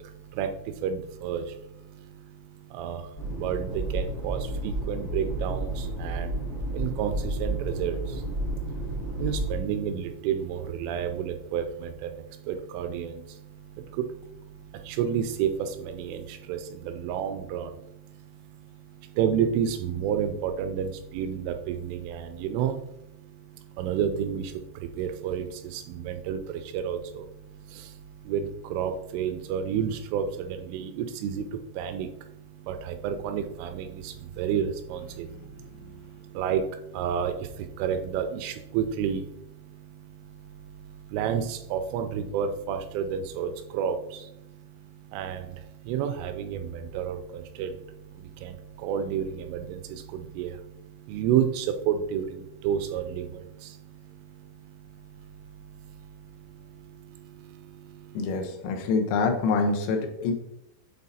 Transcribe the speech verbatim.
rectified first, uh, but they can cause frequent breakdowns and inconsistent results. You know, spending a little more reliable equipment and expert guardians, it could actually save us money and stress in the long run. Stability is more important than speed in the beginning, and you know, another thing we should prepare for it is mental pressure also. When crop fails or yields drop suddenly, it's easy to panic, but hyperconic farming is very responsive. Like uh, if we correct the issue quickly, plants often recover faster than soil's crops. And you know, having a mentor or constant we can call during emergencies could be a huge support during those early months. Yes, actually, that mindset it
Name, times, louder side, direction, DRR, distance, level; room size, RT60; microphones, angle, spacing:
voice 1, 0.0-58.2, right 8 dB, 85° right, 8 dB, 2.9 m, -32 dB
sound 1, 3.2-9.6, right 1 dB, 60° left, 1.0 m, -31 dB
voice 2, 35.1-35.5 35.8-35.9 58.2-60.3, left 4 dB, 85° left, 3 dB, 3.6 m, -26 dB
8.5 x 3.9 x 4.1 m, 0.82 s
omnidirectional pair, 5.8 m